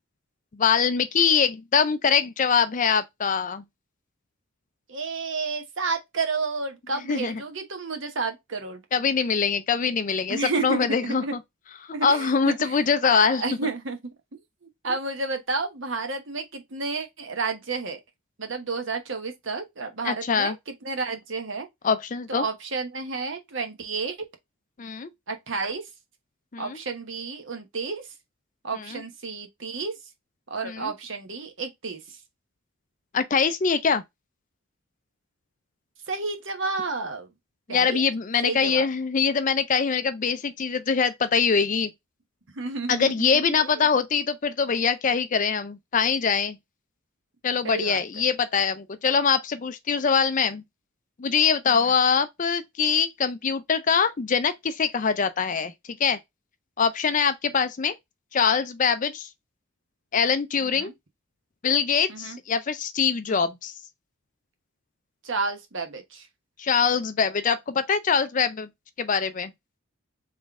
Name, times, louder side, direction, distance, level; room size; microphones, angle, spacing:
voice 1, 0.5-3.6 7.1-7.4 8.9-11.2 12.0-13.4 20.0-20.5 21.8-22.4 24.8-25.1 26.5-26.8 28.9-29.0 30.6-30.9 33.1-34.0 37.7-41.9 42.9-46.6 47.4-50.6 51.2-55.7 56.0-56.2 56.8-57.9 58.3-59.3 60.1-60.9 61.6-63.7 66.6-68.7 69.0-69.5, left 6 dB, 35° left, 0.4 m, -23 dB
voice 2, 4.9-8.8 10.3-11.4 11.9-12.8 13.0-14.0 14.6-18.0 18.4-21.7 22.3-24.2 25.3-25.9 26.6-28.1 28.6-29.9 30.5-32.2 36.1-37.3 37.7-38.0 38.4-38.9 42.5-43.9 47.6-48.3 51.6-51.9 60.6-60.9 62.1-62.4 65.2-66.3, right 4 dB, 60° right, 1.1 m, -31 dB
3.8 x 3.1 x 3.5 m
head